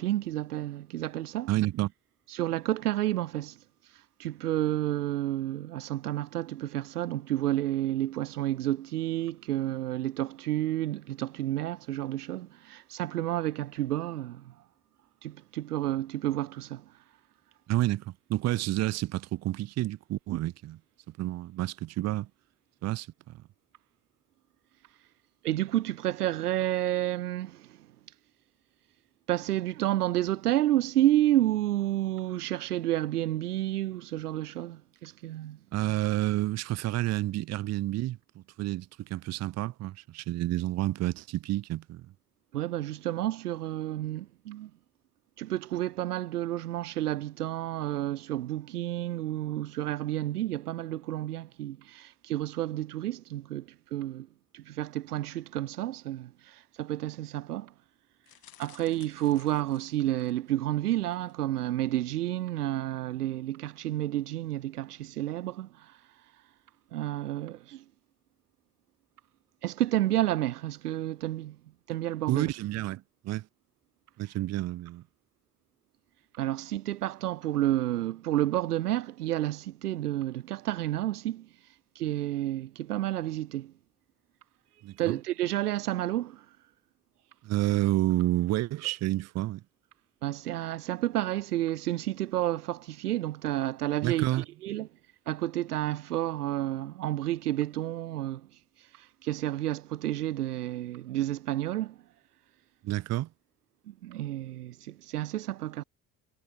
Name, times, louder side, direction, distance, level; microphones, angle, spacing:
voice 1, 0.0-1.5 2.3-3.6 4.2-14.5 15.2-16.8 25.4-27.9 29.3-35.6 42.5-44.7 45.4-54.3 54.5-57.7 58.6-65.9 66.9-67.8 69.6-71.6 71.9-72.5 76.4-81.5 82.0-83.7 85.0-86.5 90.2-94.3 94.6-94.9 95.3-98.5 99.0-102.0 103.9-105.8, right 14 dB, 80° right, 0.6 m, -30 dB
voice 2, 1.5-1.9 17.7-20.8 21.2-22.3 22.8-23.4 35.7-42.0 72.3-73.5 74.2-75.0 84.8-85.2 87.4-89.6 94.0-94.4 102.8-103.3, right 15 dB, 35° right, 0.6 m, -30 dB
sound 1, 58.2-60.5 61.0-61.3 61.6-61.7, left 14 dB, 50° left, 2.3 m, -57 dB
figure-of-eight pair, 50°, 45 cm